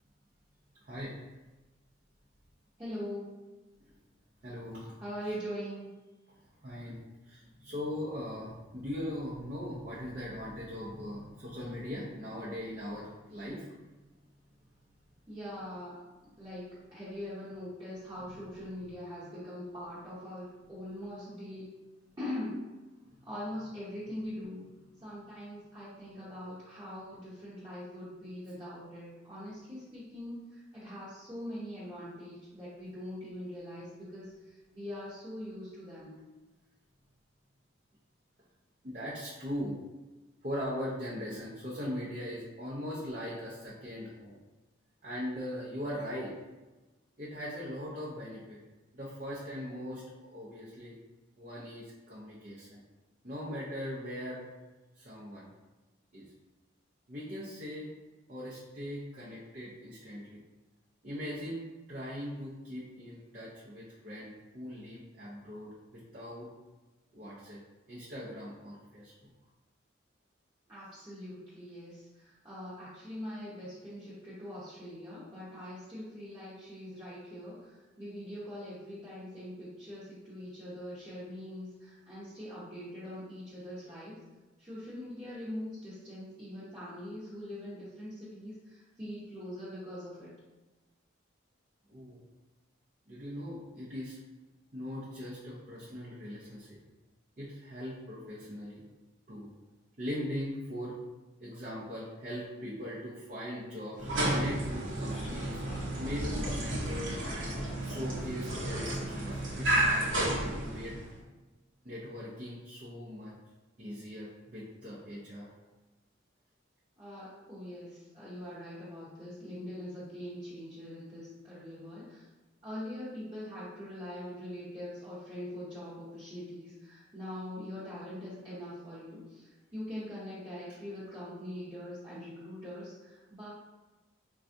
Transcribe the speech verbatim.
Hi. Hello, Hello. how are you doing? Fine. So, uh, do you know what is the advantage of uh, social media nowadays in our life? Yeah, like, have you ever noticed how social media has become part of our almost the almost everything we do? Sometimes I think about how different life would be without it. Honestly speaking, it has so many advantages that we don't even realize because we are so used to them. That's true. For our generation, social media is almost like a second home. And uh, you are right. It has a lot of benefit. The first and most obviously one is communication. No matter where someone is, we can say or stay connected instantly. Imagine trying to keep in touch with friends who live abroad without WhatsApp, Instagram, or Facebook. Absolutely, yes. Uh, actually, my best friend shifted to Australia, but I still feel like she's right here. We video call every time, send pictures to each other, share memes, and stay updated on each other's lives. Social media removes distance. Even families who live in different cities feel closer because of it. Oh, did you know it is not just a personal relationship? It helps professionally too. LinkedIn, for example, help people to find jobs, connect with companies, meet mentors, and showcase their skills. It has made networking so much easier with the H R. Uh, oh yes, uh, you are right about this. LinkedIn is a game changer in this uh, real world. Earlier, people had to rely on relatives or friends for job opportunities. Now, your talent is enough for you. You can connect directly with company leaders and recruiters. But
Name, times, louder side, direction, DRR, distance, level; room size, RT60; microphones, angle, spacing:
voice 1, 0.8-1.2 4.4-5.0 6.6-7.0 7.2-13.8 38.8-39.8 40.4-44.4 45.0-46.3 47.2-48.6 48.9-51.0 51.4-52.8 53.2-54.4 55.0-55.5 56.1-56.3 57.1-57.9 58.3-60.4 61.0-66.5 67.1-67.6 67.9-69.1 91.9-92.2 93.1-94.2 94.7-96.8 97.4-98.8 99.3-99.5 100.0-101.0 101.4-105.6 106.0-107.5 107.8-110.2 110.6-111.0 111.8-113.3 113.8-115.5, equal, 45° right, -7 dB, 0.7 m, -40 dB
voice 2, 2.8-3.3 5.0-5.9 15.3-16.1 16.4-21.7 22.2-22.7 23.2-24.7 25.0-36.2 70.7-84.2 84.6-90.3 117.0-122.2 122.6-133.5, left 1 dB, 20° right, -11 dB, 0.9 m, -42 dB
sound 1, 103.9-111.2, right 1 dB, 70° right, 0.9 m, -32 dB
sound 2, 105.0-109.8, left 1 dB, 30° left, 0.8 m, -49 dB
4.6 x 2.3 x 2.6 m, 1.1 s
head